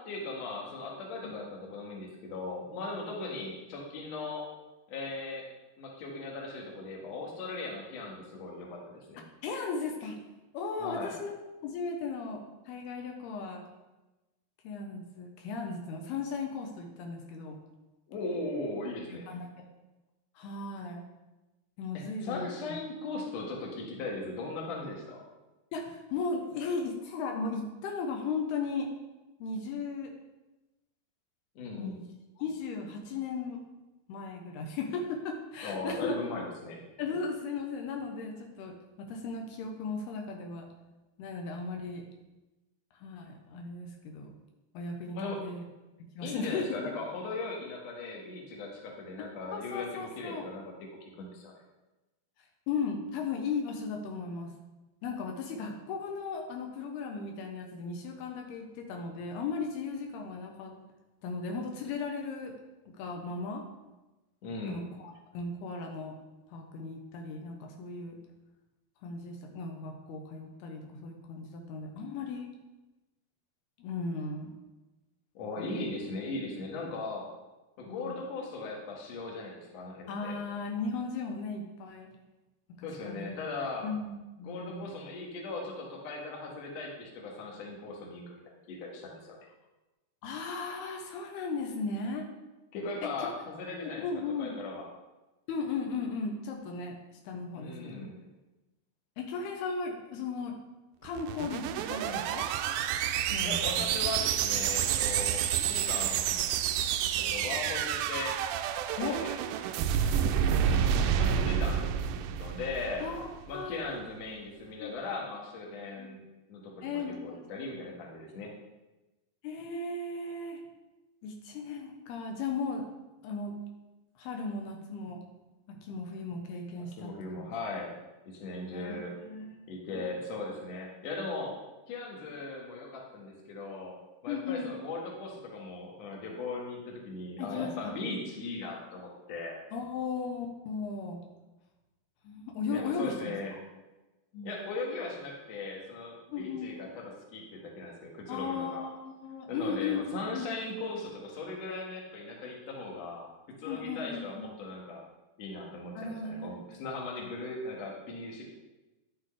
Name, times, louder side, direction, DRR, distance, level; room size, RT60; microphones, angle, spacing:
voice 1, 0.0-4.4 4.9-5.5 5.8-9.2 10.8-11.1 18.1-19.3 21.9-25.3 31.6-32.0 35.6-36.9 45.1-45.4 46.2-50.7 51.0-51.5 64.4-64.8 75.3-77.3 77.8-80.3 82.8-83.9 84.4-88.4 88.7-89.4 92.7-94.0 94.4-94.9 97.5-98.2 103.4-106.3 107.2-108.4 108.9-109.3 110.4-113.1 113.5-116.2 116.5-118.5 126.8-127.9 128.2-129.1 129.7-131.5 131.9-134.0 134.2-139.6 142.7-143.5 144.4-148.9 149.5-153.3 153.6-155.0 155.4-158.4, left 3 dB, 55° left, -1 dB, 2.2 m, -38 dB
voice 2, 9.4-10.2 10.5-11.3 11.6-13.6 14.6-17.6 19.1-19.5 20.4-21.1 21.8-22.8 25.7-28.9 29.4-30.1 31.8-32.0 32.4-33.6 34.1-36.2 37.0-40.7 41.2-42.0 43.0-44.3 44.7-45.6 46.2-46.7 49.5-50.5 52.7-54.5 55.0-60.8 61.2-62.6 62.9-63.6 64.7-66.1 66.5-68.2 69.0-72.5 73.8-74.6 75.6-75.9 77.8-78.2 80.1-82.1 82.8-83.4 83.8-85.0 90.2-92.3 93.0-93.3 93.8-94.5 95.5-97.0 97.2-98.1 99.2-100.7 101.0-102.5 103.3-103.9 109.0-109.2 113.0-113.8 114.8-114.9 116.0-116.1 116.8-117.4 119.4-120.6 121.2-122.9 123.2-123.6 124.2-125.2 125.7-127.1 127.4-127.5 128.7-129.0 129.3-130.1 134.3-134.7 137.4-138.2 139.7-141.2 142.2-143.3 144.3-144.5 146.3-146.7 148.3-150.5 153.7-154.5 155.9-156.7, left 4 dB, 80° left, 2 dB, 2.9 m, -36 dB
sound 1, 101.1-113.4, right 9 dB, 85° right, 2.0 m, -29 dB
10.5 x 8.1 x 3.3 m, 1.1 s
omnidirectional pair, 4.7 m